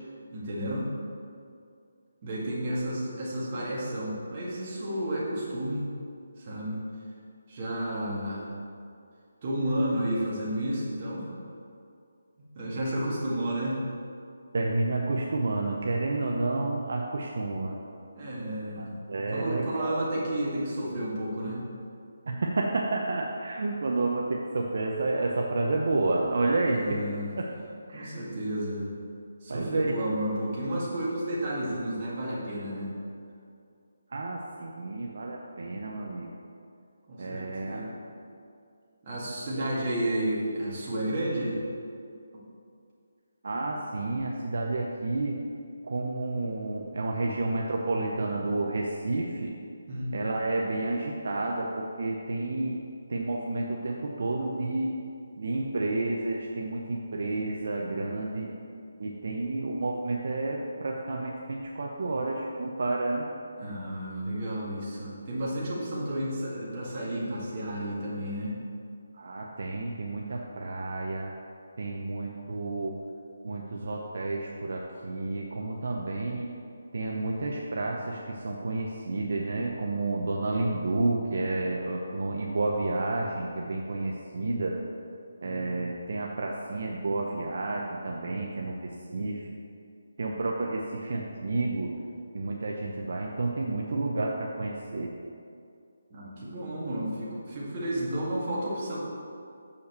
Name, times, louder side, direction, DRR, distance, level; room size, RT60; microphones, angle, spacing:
voice 1, 0.3-0.9 2.2-5.9 6.4-6.8 7.5-8.5 9.4-11.4 12.5-13.8 18.1-18.9 19.3-21.6 26.6-27.3 27.9-28.9 29.4-32.9 37.1-37.9 39.0-41.6 49.9-50.3 63.6-68.6 96.1-99.0, right 1 dB, 25° right, -6 dB, 1.9 m, -32 dB
voice 2, 14.5-17.8 18.8-20.1 22.3-27.0 27.4-27.5 27.9-28.1 29.5-30.0 34.1-36.4 37.2-37.8 43.4-45.4 45.8-49.5 50.1-52.8 53.1-54.9 55.4-58.5 59.0-63.3 69.1-71.3 71.8-73.0 73.4-76.5 76.9-84.8 85.4-88.8 89.1-89.5 90.2-91.9 92.3-95.1, right 2 dB, 55° right, -1 dB, 0.8 m, -30 dB
6.8 x 5.4 x 6.8 m, 2.4 s
hypercardioid pair, 175°, 0 cm